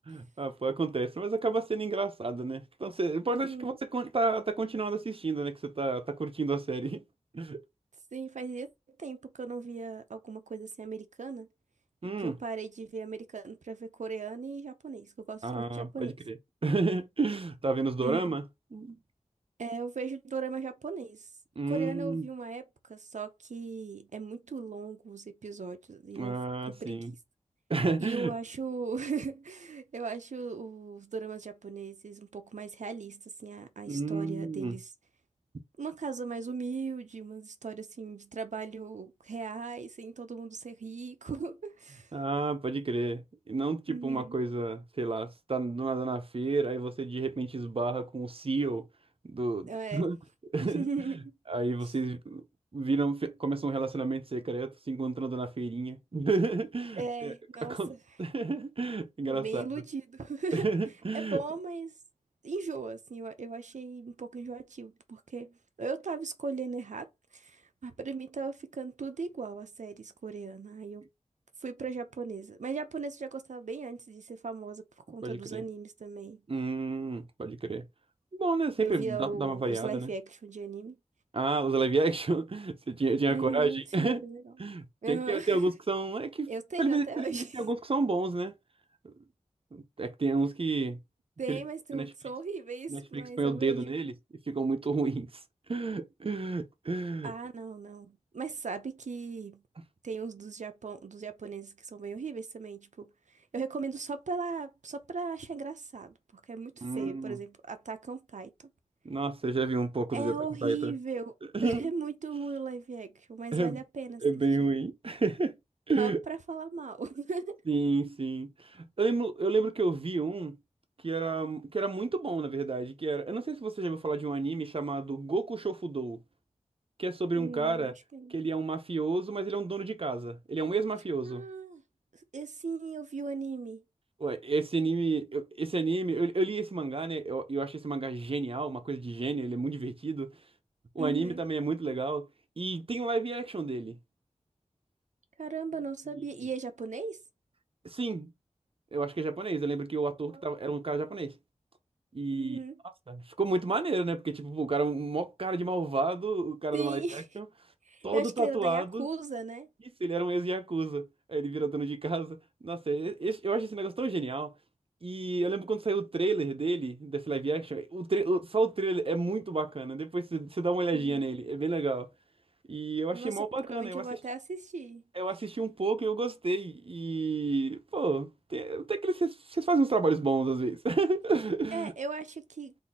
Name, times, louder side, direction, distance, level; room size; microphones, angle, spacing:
voice 1, 0.1-7.0 7.3-7.6 12.0-12.4 15.4-16.4 16.6-18.4 18.7-19.0 21.6-22.2 26.2-27.1 27.7-28.3 33.9-34.8 42.1-48.8 49.2-50.2 50.5-50.9 51.5-52.4 52.7-57.3 57.7-57.9 58.2-59.6 60.5-61.4 75.2-75.6 76.5-77.8 78.3-80.1 81.3-84.2 84.6-86.5 86.8-88.5 89.0-89.1 89.7-91.0 91.5-91.6 91.9-92.1 92.9-94.1 94.5-95.3 95.7-97.3 106.8-107.4 109.0-110.4 110.6-110.9 111.5-111.9 113.5-113.8 114.2-115.5 115.9-116.2 117.7-120.6 121.0-126.2 127.0-127.9 128.3-131.4 134.2-140.3 140.9-142.3 142.6-144.0 146.1-146.5 147.8-148.3 148.9-151.3 152.1-152.6 153.1-157.5 158.0-159.1 160.0-161.0 161.3-162.4 162.6-164.5 165.0-172.1 172.7-174.1 175.1-181.9, right 3 dB, 50° right, 0.8 m, -31 dB
voice 2, 3.3-3.8 8.1-8.7 9.0-11.5 12.0-16.1 18.0-18.4 19.6-21.3 21.7-27.0 28.0-34.9 35.8-42.1 43.9-44.4 49.7-50.0 50.6-51.3 51.8-51.9 57.0-58.0 59.3-60.7 61.1-61.9 62.4-71.0 71.6-76.4 78.8-81.0 83.3-84.5 85.0-85.6 86.5-87.4 91.4-93.9 97.2-99.6 100.0-103.1 103.5-108.5 110.1-111.3 111.6-114.7 116.0-117.6 127.3-128.4 131.2-131.8 132.1-133.8 141.0-141.4 145.4-147.2 150.3-150.4 152.3-152.8 156.7-157.3 157.9-159.7 173.1-175.0 181.7-182.7, right 5 dB, 85° right, 0.7 m, -38 dB
4.1 x 2.8 x 4.2 m
wide cardioid pair, 75°, 12 cm